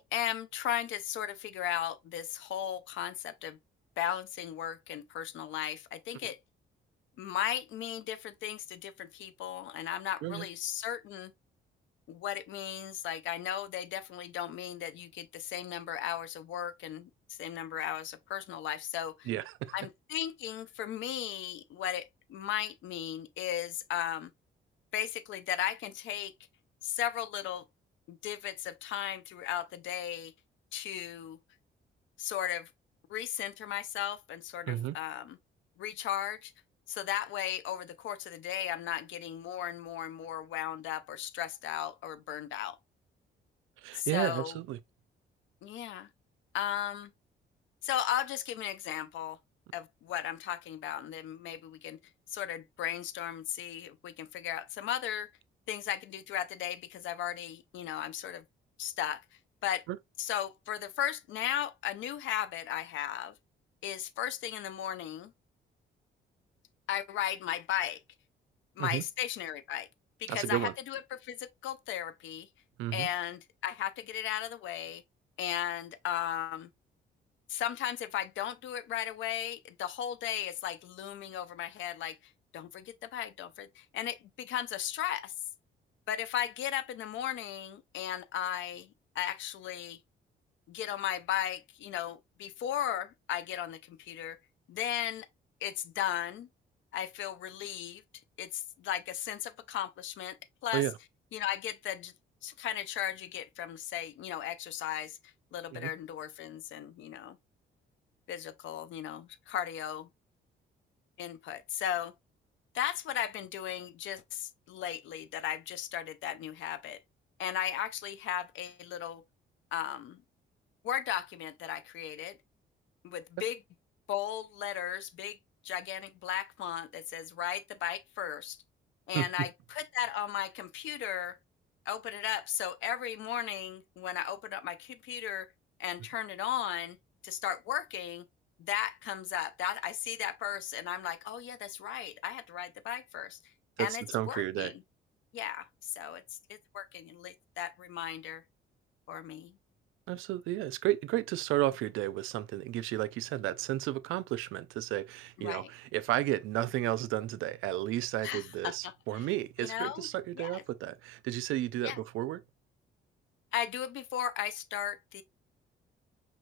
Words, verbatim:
am trying to sort of figure out this whole concept of balancing work and personal life. I think Mhm. it might mean different things to different people, and I'm not Okay. really certain what it means. Like, I know they definitely don't mean that you get the same number of hours of work and same number of hours of personal life. So Yeah. I'm thinking for me, what it might mean is um, basically that I can take several little divots of time throughout the day to sort of recenter myself and sort of Mhm. um, recharge. So that way, over the course of the day, I'm not getting more and more and more wound up or stressed out or burned out. Yeah, So, absolutely. yeah. Um, so I'll just give an example of what I'm talking about, and then maybe we can sort of brainstorm and see if we can figure out some other things I can do throughout the day because I've already, you know, I'm sort of stuck. But Sure. so for the first, now a new habit I have is first thing in the morning, I ride my bike, my Mhm. stationary bike, That's a because I good have one. to do it for physical therapy Mhm. and I have to get it out of the way. And um sometimes if I don't do it right away, the whole day is like looming over my head, like, don't forget the bike, don't forget. And it becomes a stress. But if I get up in the morning and I actually get on my bike, you know, before I get on the computer, then it's done. I feel relieved. It's like a sense of accomplishment. Oh, Plus, yeah. you know, I get the kind of charge you get from, say, you know, exercise, a little bit Mhm. of endorphins and, you know, physical, you know, cardio input. So that's what I've been doing just lately that I've just started that new habit. And I actually have a little um, Word document that I created with Okay. big, bold letters, big, gigantic black font that says ride the bike first. And I put that on my computer, open it up. So every morning when I open up my computer and turn it on to start working, that comes up. That I see that first and I'm like, oh yeah, that's right. I had to ride the bike first. And Sets the it's tone for your day. working. Yeah. So it's it's working and leave that reminder for me. Absolutely, yeah. It's great great to start off your day with something that gives you, like you said, that sense of accomplishment to say, you know, Right. if I get nothing else done today, at least I did this for me. You It's great to know? start your day off Yes, with that. Did you say you do that yes. before work? I do it before I start the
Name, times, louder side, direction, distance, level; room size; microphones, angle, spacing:
voice 1, 0.0-3.6 4.0-6.4 7.2-11.3 12.1-19.3 19.7-24.3 24.9-26.3 26.8-27.6 28.1-30.3 30.7-31.4 32.2-32.7 33.1-35.4 35.8-36.5 36.9-42.8 43.9-44.6 45.6-46.1 46.5-47.1 47.8-49.4 49.7-52.0 52.3-55.3 55.7-58.4 58.8-59.2 59.6-59.8 60.2-63.3 63.8-65.3 66.9-68.0 68.8-69.9 70.2-72.5 72.9-75.0 75.4-76.7 77.5-82.2 82.5-85.3 86.1-88.9 89.2-90.0 90.7-94.4 94.7-95.3 95.6-96.5 96.9-98.0 98.4-100.4 100.6-100.8 101.3-102.1 102.4-107.4 108.3-110.1 111.2-112.1 112.7-117.0 117.4-119.2 119.7-120.2 120.8-122.4 123.0-123.6 124.1-125.4 125.6-128.6 129.1-131.4 131.9-135.5 135.8-137.0 137.2-138.2 138.6-143.4 143.8-144.7 145.3-146.2 146.5-148.4 149.1-149.5 155.4-155.7 158.2-159.3 159.6-160.1 160.4-160.6 161.8-162.0 163.5-165.2, left 11 dB, 70° left, 0.5 m, -36 dB
voice 2, 19.3-19.7 34.7-35.0 43.8-44.8 59.9-60.0 68.8-69.0 70.3-70.7 72.8-73.1 100.7-100.9 105.7-105.9 129.1-129.2 143.8-144.7 150.1-162.4, right 15 dB, 90° right, 0.4 m, -33 dB
5.3 x 3.1 x 2.5 m
cardioid pair, 90°, 20 cm